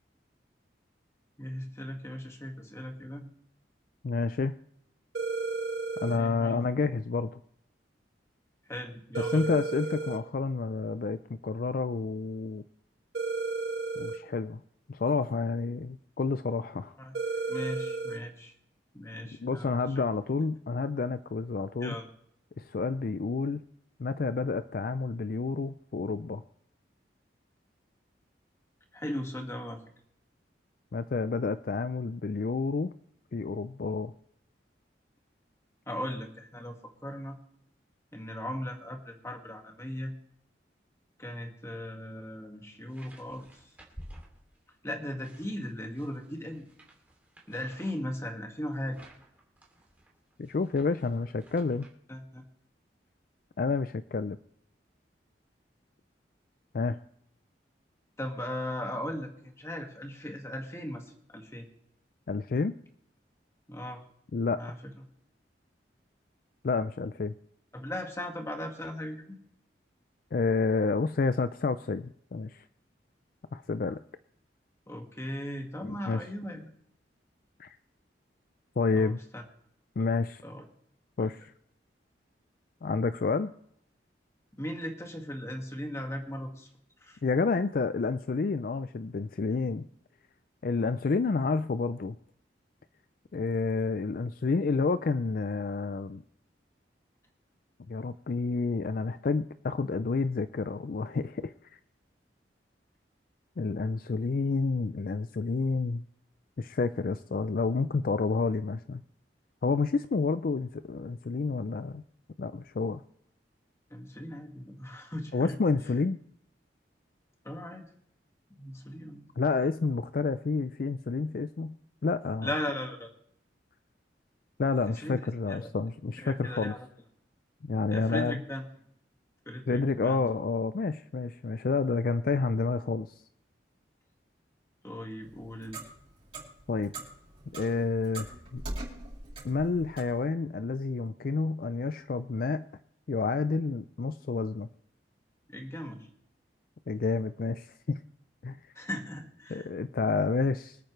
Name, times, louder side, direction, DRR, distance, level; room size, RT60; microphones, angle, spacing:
voice 1, 1.4-3.3 6.1-6.6 8.7-9.6 17.0-17.2 17.5-18.5 18.9-19.7 21.8-22.0 28.9-29.8 35.9-37.4 38.1-40.1 41.2-43.6 44.8-46.6 47.5-49.1 52.1-52.4 58.2-61.7 63.7-64.0 64.5-64.8 67.7-69.4 74.9-76.7 79.0-79.4 80.4-80.6 81.2-81.3 84.6-86.7 87.0-87.2 113.9-115.6 117.4-117.9 118.6-119.3 122.4-123.1 124.9-125.2 125.6-125.7 126.2-126.9 127.9-128.7 129.5-130.2 134.8-135.8 145.5-146.1 148.8-149.6, left 1 dB, 15° left, 3 dB, 1.8 m, -38 dB
voice 2, 4.0-4.5 6.0-7.4 9.2-12.6 14.0-14.6 14.9-16.9 19.4-22.0 22.6-23.6 24.0-26.4 30.9-32.9 33.3-34.1 50.4-51.9 53.6-54.4 56.7-57.0 62.3-62.7 64.3-64.6 66.6-67.3 70.3-72.6 73.5-74.0 75.8-76.2 77.6-77.8 78.8-79.2 80.0-80.4 81.2-81.5 82.8-83.5 87.2-89.8 90.6-92.2 93.3-96.2 97.9-101.7 103.6-106.0 106.6-109.0 109.6-112.0 112.4-113.0 115.3-116.2 119.4-121.7 122.0-122.5 124.6-126.7 127.6-128.4 129.7-133.1 136.7-136.9 137.5-138.6 139.4-142.6 143.1-144.7 146.9-148.0 148.4-148.6 149.5-150.8, left 4 dB, 50° left, 12 dB, 0.4 m, -29 dB
sound 1, 5.1-6.2 9.1-10.2 13.1-14.2 17.1-18.2, right 3 dB, 70° right, 2.1 m, -32 dB
sound 2, 42.9-44.8 45.2-51.9, equal, 10° right, 2.7 m, -54 dB
Clock, 135.2-140.2, right 2 dB, 30° right, 5.0 m, -42 dB
25.0 x 8.9 x 3.2 m, 0.72 s
head